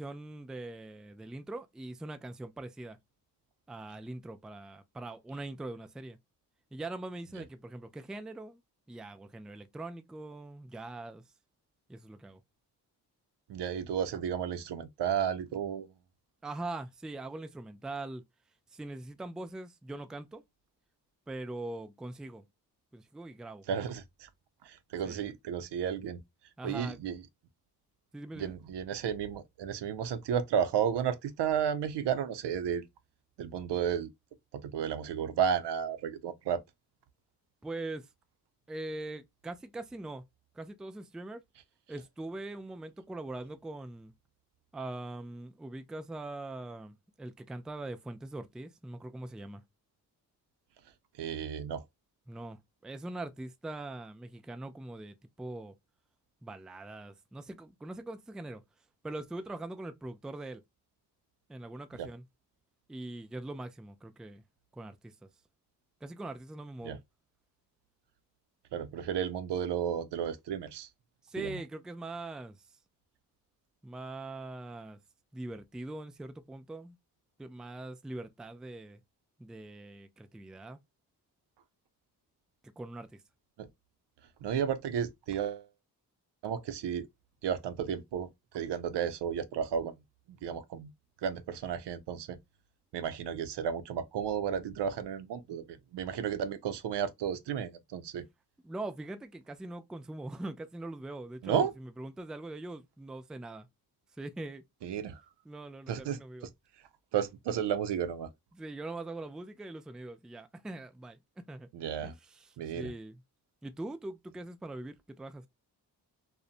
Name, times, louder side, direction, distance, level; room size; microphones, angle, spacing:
voice 1, 0.0-3.0 3.7-6.2 6.7-8.6 8.9-11.2 11.9-12.4 16.4-18.2 18.7-20.4 21.3-22.5 22.9-23.7 25.0-25.3 26.6-27.0 28.1-28.5 37.6-38.1 38.7-40.2 40.5-41.4 41.9-44.1 44.7-49.6 52.3-55.7 56.4-58.6 59.0-60.6 61.5-62.2 62.9-64.4 64.7-65.3 66.0-67.0 71.2-72.6 73.8-75.0 75.3-77.0 77.4-79.0 79.4-80.8 82.6-83.2 98.6-103.7 104.2-104.6 105.0-105.1 105.4-106.5 108.5-111.7 112.0-113.2 113.6-115.4, right 2 dB, ahead, 0.3 m, -42 dB
voice 2, 13.5-15.9 23.7-24.3 24.7-26.2 26.6-27.2 28.4-32.8 33.4-34.1 34.5-36.6 51.2-51.8 62.0-62.1 66.8-67.0 68.7-70.9 71.4-71.5 83.6-83.7 84.4-85.6 86.4-87.1 87.4-88.3 88.5-89.9 90.4-90.9 91.2-92.4 92.9-95.6 95.9-98.2 101.4-101.7 104.8-105.2 105.9-106.2 107.1-108.3 111.7-112.1 112.6-112.9, right 8 dB, 80° right, 0.5 m, -33 dB
2.5 x 2.1 x 2.4 m
cardioid pair, 50°, 41 cm